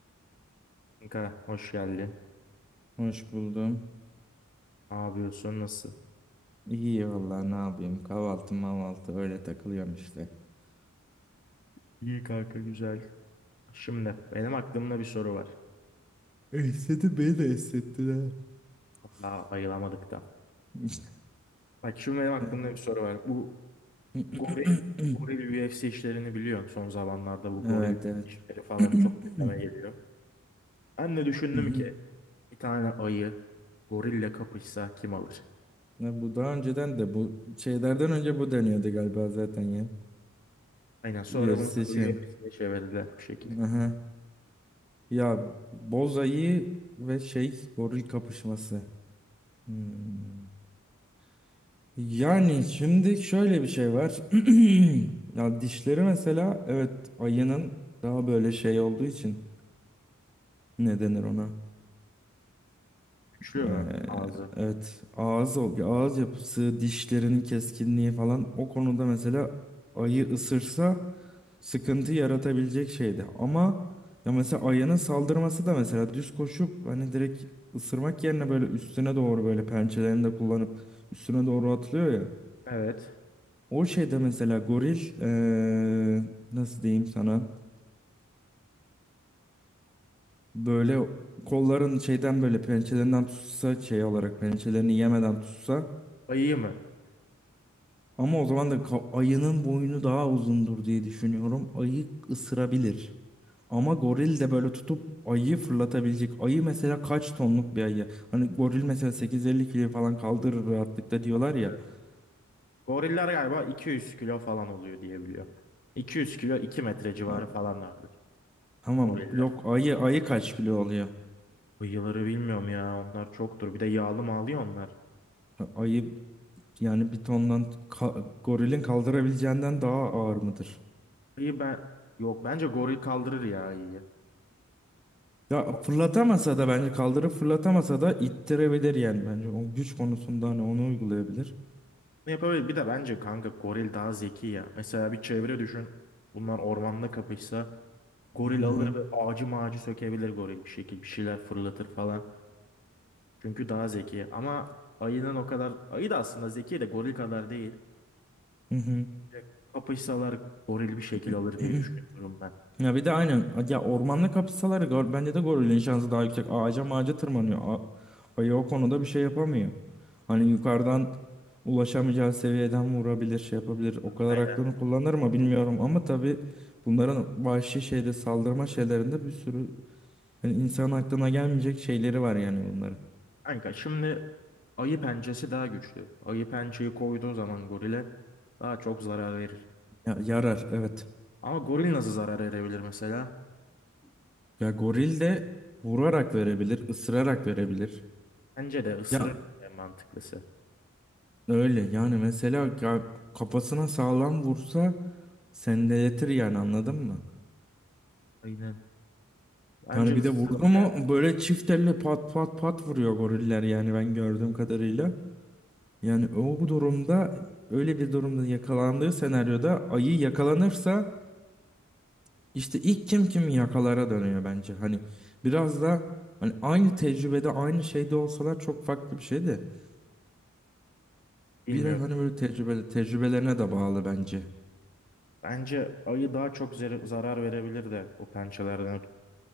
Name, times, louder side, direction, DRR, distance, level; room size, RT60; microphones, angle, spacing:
voice 1, 1.1-2.1 4.9-5.9 12.0-13.1 13.7-15.5 19.2-20.2 21.8-23.5 24.3-24.8 25.3-28.0 28.5-28.9 29.4-30.0 31.0-31.9 32.6-33.4 33.9-35.4 41.0-43.5 63.4-64.5 82.7-83.1 96.3-96.7 111.6-111.8 112.9-115.5 116.0-118.0 119.0-119.4 121.8-124.9 131.4-131.8 132.2-134.0 135.7-135.8 142.3-145.9 146.3-147.7 148.3-152.2 153.4-154.7 155.0-157.8 159.3-159.4 159.7-160.4 160.7-161.9 162.2-162.5 174.3-174.6 183.4-184.3 184.8-188.1 188.6-189.6 191.4-193.4 198.6-199.3 199.6-200.4 208.4-208.8 209.9-210.9 231.7-232.0 235.4-239.1, left 2 dB, 40° left, 8 dB, 1.3 m, -32 dB
voice 2, 3.0-3.9 6.7-10.3 16.5-18.3 20.7-21.0 22.4-22.5 24.1-25.2 27.6-28.2 28.8-29.5 31.5-31.9 36.0-39.9 41.3-42.2 43.5-44.0 45.1-46.7 47.0-48.9 49.7-50.5 52.0-57.7 58.0-59.4 60.8-61.5 63.7-63.9 64.6-64.7 65.2-69.5 69.9-71.0 71.6-73.8 74.2-77.3 77.7-80.7 81.2-82.3 83.7-87.5 90.5-91.1 91.4-95.9 98.2-103.1 103.7-111.7 117.3-117.4 118.8-121.1 125.6-126.1 126.8-130.7 135.5-141.5 148.6-148.9 158.7-159.1 161.3-161.4 161.6-161.9 162.8-167.8 168.4-169.7 170.3-171.1 171.6-176.4 176.9-179.7 180.4-183.0 190.0-190.9 194.6-195.4 195.8-197.9 199.1-199.3 201.5-203.1 203.3-205.0 205.6-207.2 209.9-215.2 216.0-217.4 217.7-221.1 222.5-225.0 225.4-226.0 226.4-229.6 231.7-234.5, equal, 5° right, 7 dB, 1.3 m, -27 dB
30.0 x 18.0 x 8.6 m, 1.3 s
head